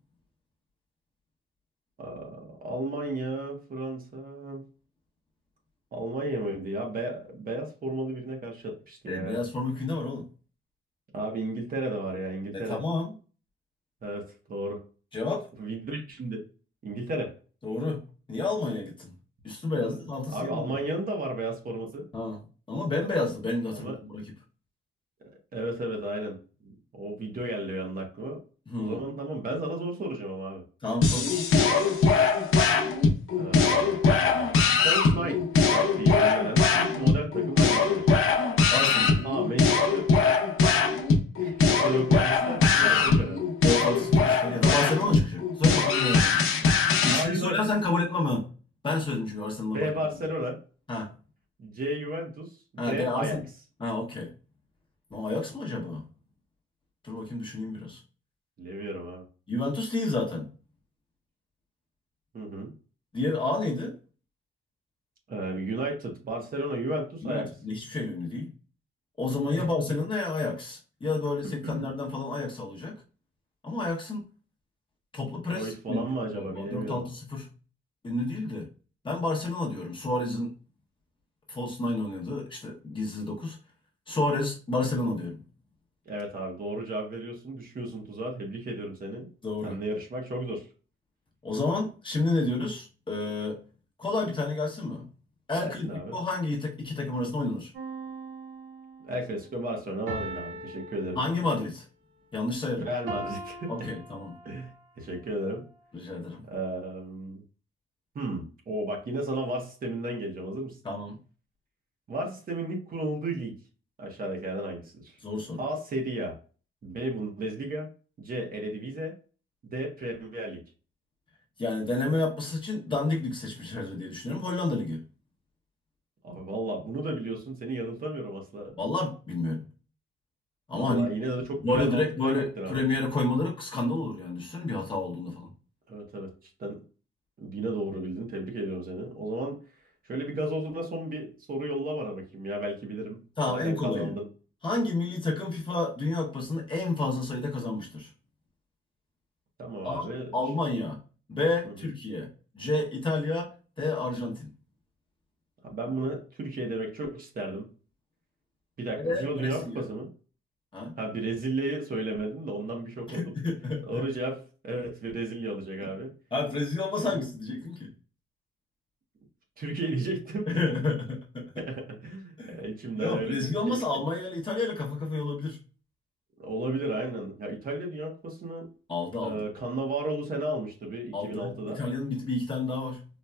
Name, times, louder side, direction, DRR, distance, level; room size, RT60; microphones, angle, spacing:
voice 1, 2.0-4.6 5.9-9.4 11.1-12.8 14.0-14.8 15.6-16.4 16.8-17.3 19.8-20.0 20.3-22.1 23.7-24.0 25.5-28.4 28.8-30.6 33.4-35.4 35.7-38.1 39.2-40.1 41.4-43.5 47.1-47.6 49.7-50.6 51.6-53.4 58.6-59.2 62.3-62.7 65.3-67.5 69.5-70.0 71.6-71.9 75.5-77.0 86.1-89.3 89.6-90.7 95.6-96.2 99.0-101.2 102.8-103.9 104.4-105.7 106.5-107.4 108.1-110.8 112.1-113.6 114.0-115.2 115.6-116.4 116.8-117.9 118.2-119.1 119.7-120.6 126.2-128.7 130.7-132.8 135.9-136.3 136.6-136.8 137.4-139.6 140.0-143.2 143.5-144.3 149.6-150.3 151.6-151.7 155.6-157.7 158.8-160.1 161.0-163.4 163.9-166.1 167.1-167.2 169.6-170.5 171.6-174.0 176.4-178.7 179.2-181.8, right 1 dB, 45° right, 1 dB, 0.8 m, -33 dB
voice 2, 9.1-10.3 12.5-13.1 15.1-15.5 17.6-19.1 19.4-20.7 22.1-22.4 22.7-24.3 28.7-29.0 30.8-31.3 38.6-39.2 42.8-43.1 43.6-46.7 47.0-48.5 48.8-50.0 50.9-51.1 52.8-53.4 53.8-54.3 55.1-56.1 57.0-58.0 59.5-60.5 63.1-63.9 67.2-68.5 69.2-73.0 73.6-74.3 75.1-77.5 78.0-78.7 79.0-80.5 81.5-83.6 84.1-85.4 89.4-89.8 91.4-93.6 94.0-95.1 95.5-97.7 101.2-101.8 102.3-102.9 103.7-104.4 105.9-106.5 110.8-111.2 115.2-115.6 121.6-125.0 128.8-129.7 130.7-131.1 131.6-135.5 143.4-144.1 144.6-148.1 149.8-151.0 151.3-153.5 153.8-154.5 159.0-159.8 160.7-160.9 163.1-164.1 166.3-167.9 170.5-171.5 172.4-172.6 172.9-175.6 178.9-179.4 181.1-183.0, left 2 dB, 25° left, -2 dB, 0.9 m, -30 dB
sound 1, 31.0-47.3, left 5 dB, 80° left, 0.7 m, -22 dB
sound 2, 97.7-99.1 100.1-101.7 103.1-104.8 105.4-105.6, right 2 dB, 75° right, 1.5 m, -40 dB
4.1 x 2.2 x 2.3 m, 0.36 s
wide cardioid pair, 155°, 21 cm